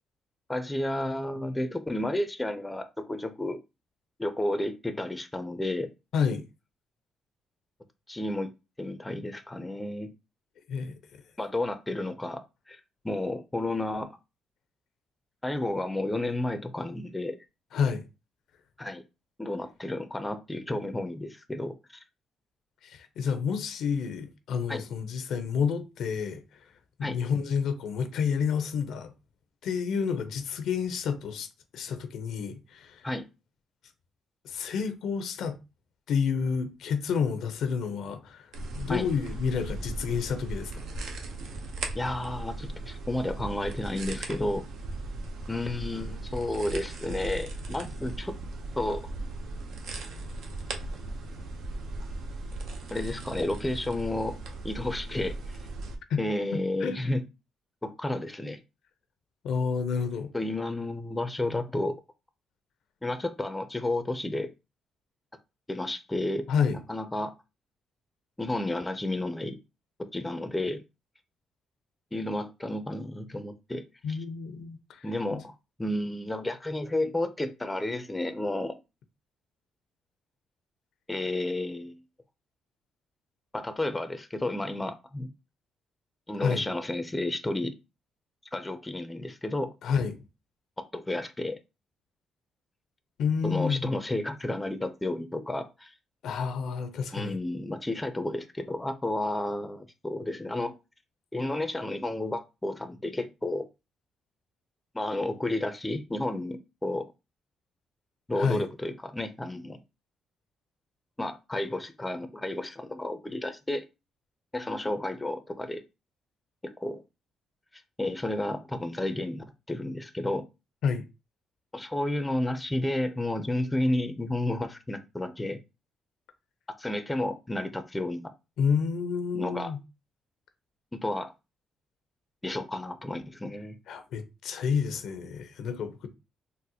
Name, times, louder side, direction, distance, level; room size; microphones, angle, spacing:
voice 1, 0.5-3.6 4.2-5.9 8.1-8.5 8.8-10.1 11.4-12.4 12.7-14.1 15.4-17.4 18.8-19.0 19.4-22.0 24.7-24.8 27.0-27.2 33.0-33.2 38.9-39.1 41.9-44.7 45.5-48.4 48.8-49.1 52.9-54.4 54.6-55.4 56.2-57.2 57.8-58.6 60.3-62.0 63.0-64.5 65.7-66.5 66.9-67.3 68.4-69.6 70.1-70.8 72.1-74.2 75.0-75.5 75.8-78.8 81.1-82.0 83.5-85.3 86.3-87.7 88.5-89.7 90.8-91.6 93.4-95.9 97.1-100.7 101.3-103.7 104.9-107.1 108.3-109.8 111.2-113.8 114.5-115.8 116.6-117.0 117.7-120.5 121.7-125.6 126.8-128.3 129.3-129.7 130.9-131.3 132.4-133.8, left 1 dB, 15° left, 0.4 m, -31 dB
voice 2, 6.1-6.4 10.7-10.9 17.7-18.0 22.8-26.4 27.0-29.1 29.6-31.5 31.7-33.1 34.4-35.6 36.1-38.5 38.7-40.9 56.1-56.2 56.8-57.0 59.4-60.3 66.5-66.8 74.0-75.4 86.4-86.6 89.8-90.1 93.2-93.9 96.2-97.4 108.3-108.6 120.8-121.1 128.6-129.8 133.9-136.1, left 6 dB, 75° left, 0.5 m, -29 dB
sound 1, 38.5-56.0, right 2 dB, 80° right, 0.6 m, -37 dB
3.9 x 2.0 x 2.7 m
cardioid pair, 90°, 0 cm